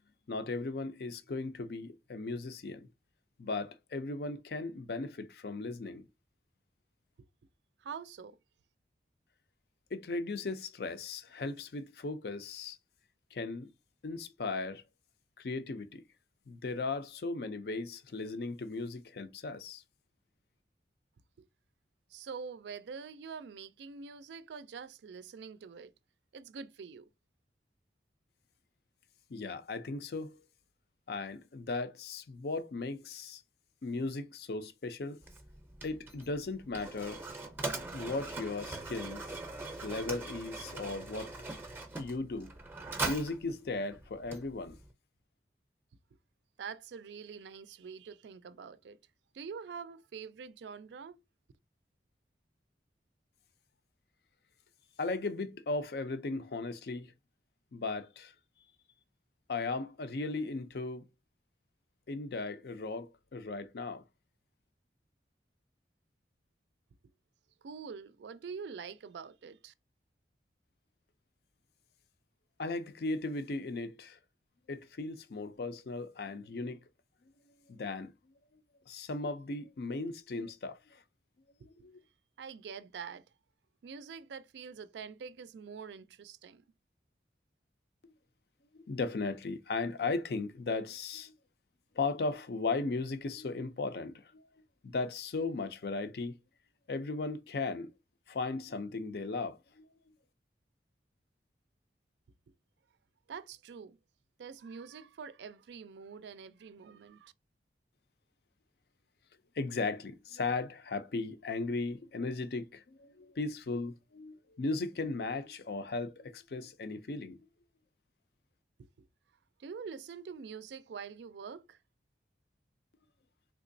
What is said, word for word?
Not everyone is going to be a musician, but everyone can benefit from listening. How so? It reduces stress, helps with focus, can inspire creativity. There are so many ways listening to music helps us. So, whether you are making music or just listening to it, it's good for you. Yeah, I think so. And that's what makes music so special. It doesn't matter what your skill level is or what you do, music is there for everyone. That's a really nice way to think about it. Do you have a favorite genre? I like a bit of everything, honestly, but I am really into indie rock right now. Cool. What do you like about it? I like the creativity in it. It feels more personal and unique than some of the mainstream stuff. I get that. Music that feels authentic is more interesting. Definitely. And I think that's part of why music is so important. That's so much variety. Everyone can find something they love. That's true. There's music for every mood and every moment. Exactly. Sad, happy, angry, energetic, peaceful. Music can match or help express any feeling. Do you listen to music while you work?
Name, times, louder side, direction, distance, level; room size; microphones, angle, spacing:
voice 1, 0.3-2.9 3.4-6.1 9.9-12.8 13.3-13.7 14.0-14.8 15.4-16.0 16.5-19.8 29.3-30.5 31.1-33.4 33.8-35.2 35.8-37.2 37.9-39.4 39.8-41.3 42.0-42.5 43.0-44.8 55.0-57.1 57.7-58.3 59.5-61.1 62.1-64.0 72.6-74.2 74.7-76.8 77.2-77.3 77.7-78.3 78.9-81.0 81.8-81.9 88.7-91.3 91.9-94.4 94.8-96.4 96.9-97.9 98.3-99.9 109.6-117.4, left 3 dB, 60° left, 0.4 m, -37 dB
voice 2, 7.8-8.4 21.4-21.5 22.1-25.9 26.3-27.1 46.6-49.0 49.3-51.2 67.6-69.7 81.6-81.7 82.4-83.3 83.8-86.6 103.3-104.0 104.4-107.3 118.8-119.1 119.6-121.8, right 6 dB, 75° right, 0.4 m, -45 dB
Mechanisms, 35.2-44.9, right 2 dB, 10° right, 0.6 m, -41 dB
3.5 x 2.9 x 2.6 m
head